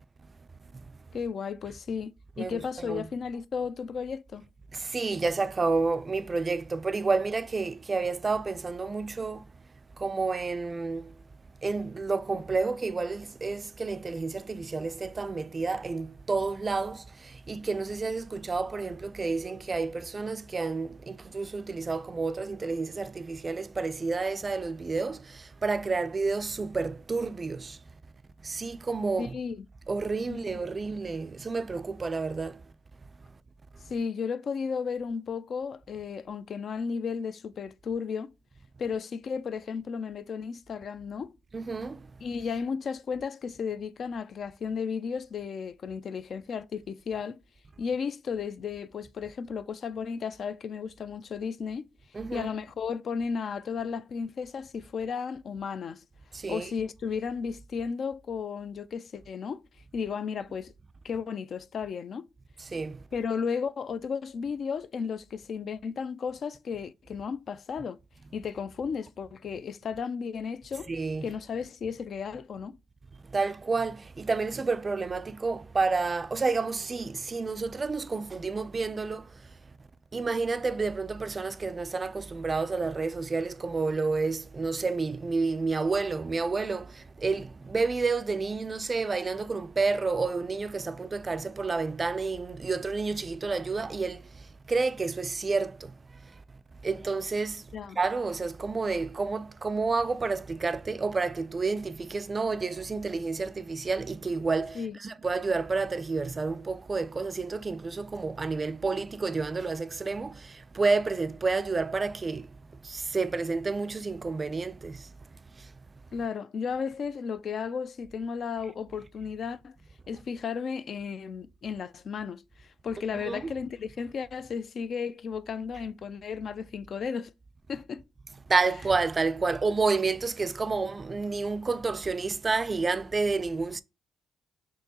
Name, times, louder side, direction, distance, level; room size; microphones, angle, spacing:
voice 1, 1.1-4.5 29.2-29.7 30.3-30.6 33.9-38.3 38.8-41.3 42.2-47.4 47.8-51.8 52.3-56.0 56.5-59.6 59.9-60.7 61.0-62.3 63.1-68.0 68.3-70.9 71.2-72.8 97.7-98.0 104.7-105.0 116.1-119.7 120.1-127.3 127.7-128.0, left 6 dB, 55° left, 0.3 m, -34 dB
voice 2, 2.4-3.1 4.7-9.5 9.9-11.2 11.6-27.8 28.4-29.4 29.9-32.6 41.5-42.1 52.1-52.5 56.3-56.9 62.6-63.0 70.9-71.3 73.2-79.7 80.1-96.4 96.8-115.7 123.1-123.5 128.5-133.8, right 4 dB, 30° right, 0.4 m, -30 dB
4.5 x 3.0 x 2.8 m
cardioid pair, 90°, 0 cm